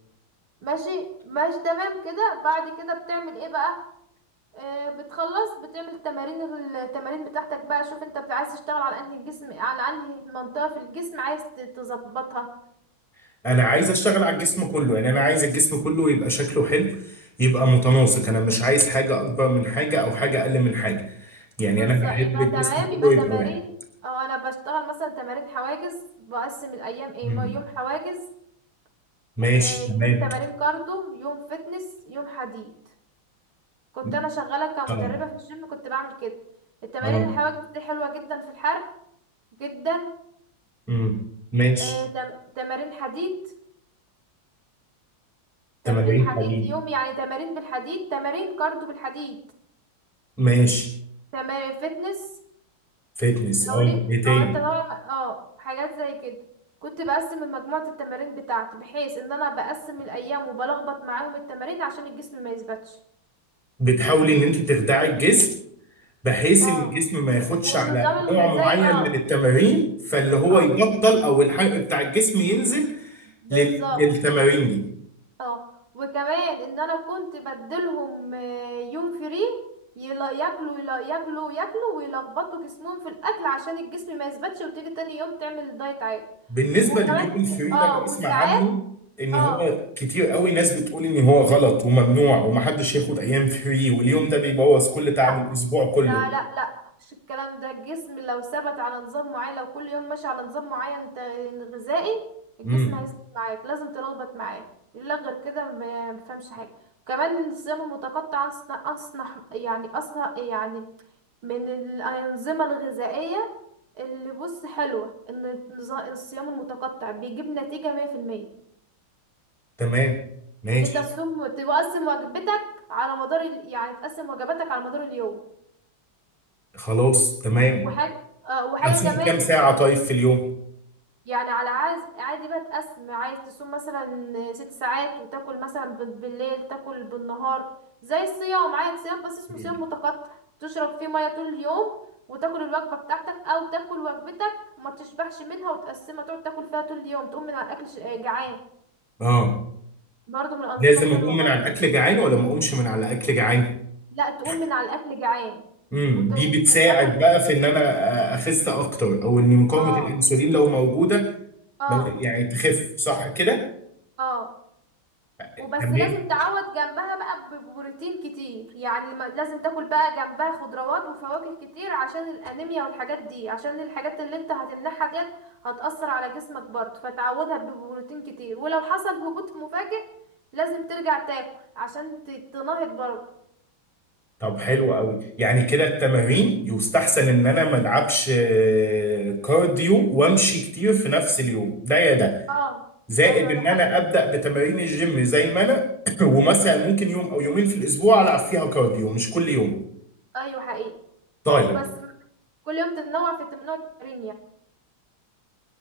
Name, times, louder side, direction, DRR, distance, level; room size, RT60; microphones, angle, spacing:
voice 1, 0.6-3.8 4.5-12.5 21.7-23.7 24.0-26.0 26.3-28.2 29.6-32.7 33.9-36.3 36.9-38.8 39.6-40.1 41.8-43.4 45.8-49.4 51.3-52.2 53.6-56.4 56.8-63.0 66.6-66.9 67.7-69.1 70.5-70.7 73.4-74.0 75.4-75.6 75.9-79.6 80.0-86.2 86.8-88.6 89.3-89.6 95.2-95.4 96.0-96.7 97.3-102.2 102.6-104.6 104.9-106.7 107.1-110.9 111.4-113.5 114.0-118.5 120.7-125.4 127.8-128.1 128.4-129.5 131.3-137.7 138.0-141.9 142.3-148.6 150.3-151.5 154.1-155.6 156.1-156.4 156.7-157.1 159.8-160.1 161.8-162.1 164.2-164.5 165.6-175.3 175.6-180.0 180.5-181.4 181.8-183.2 192.5-192.8 193.3-193.8 200.3-200.9 201.5-201.8 202.7-204.3, right 3 dB, 85° right, 3 dB, 3.0 m, -29 dB
voice 2, 13.4-21.0 21.3-23.5 27.2-27.5 29.4-30.2 34.9-35.1 37.0-37.3 40.9-41.2 41.5-41.9 45.9-46.7 50.4-50.9 53.2-54.5 63.8-65.5 66.2-69.0 69.3-73.2 73.5-74.9 86.5-87.9 88.2-88.7 89.2-89.7 90.0-96.2 102.6-103.0 119.8-120.2 120.6-121.0 126.7-127.9 128.8-130.5 139.6-139.7 149.2-149.6 150.8-153.8 155.9-161.3 161.9-163.6 165.4-165.5 165.8-166.1 184.4-192.4 193.1-195.9 196.2-199.8 201.5-201.8, right 1 dB, ahead, 0 dB, 5.3 m, -20 dB
30.0 x 11.0 x 3.3 m, 0.70 s
omnidirectional pair, 2.2 m